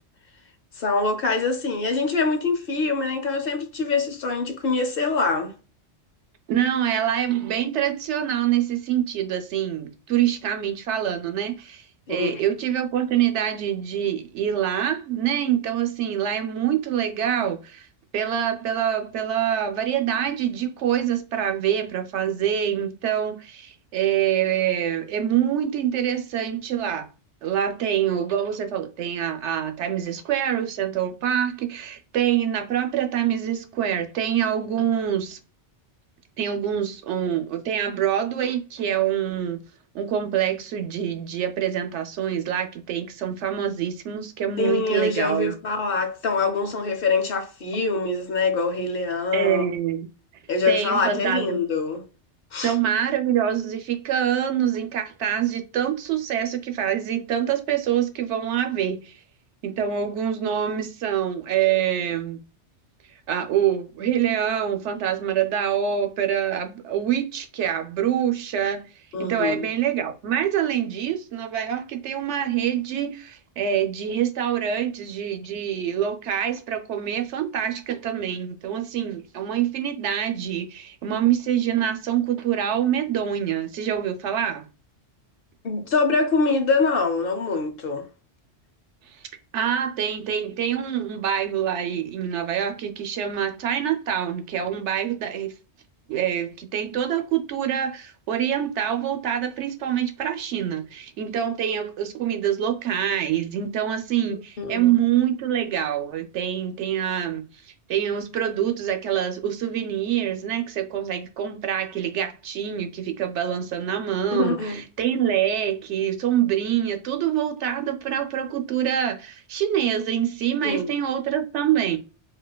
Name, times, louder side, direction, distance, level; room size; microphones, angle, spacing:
voice 1, 0.8-5.5 12.1-12.4 44.6-49.6 50.5-52.0 52.5-52.8 69.1-69.7 85.6-88.1 104.3-104.9 114.3-114.8 120.6-120.9, left 3 dB, 55° left, 0.8 m, -24 dB
voice 2, 6.5-11.8 12.1-17.9 18.1-27.1 27.4-35.4 36.4-39.6 39.9-45.5 49.3-50.1 50.7-51.6 52.6-59.2 59.6-62.4 63.3-68.9 69.2-84.7 89.5-95.5 96.1-107.5 107.9-122.0, right 9 dB, 80° right, 0.9 m, -25 dB
4.5 x 2.4 x 2.2 m
omnidirectional pair, 1.2 m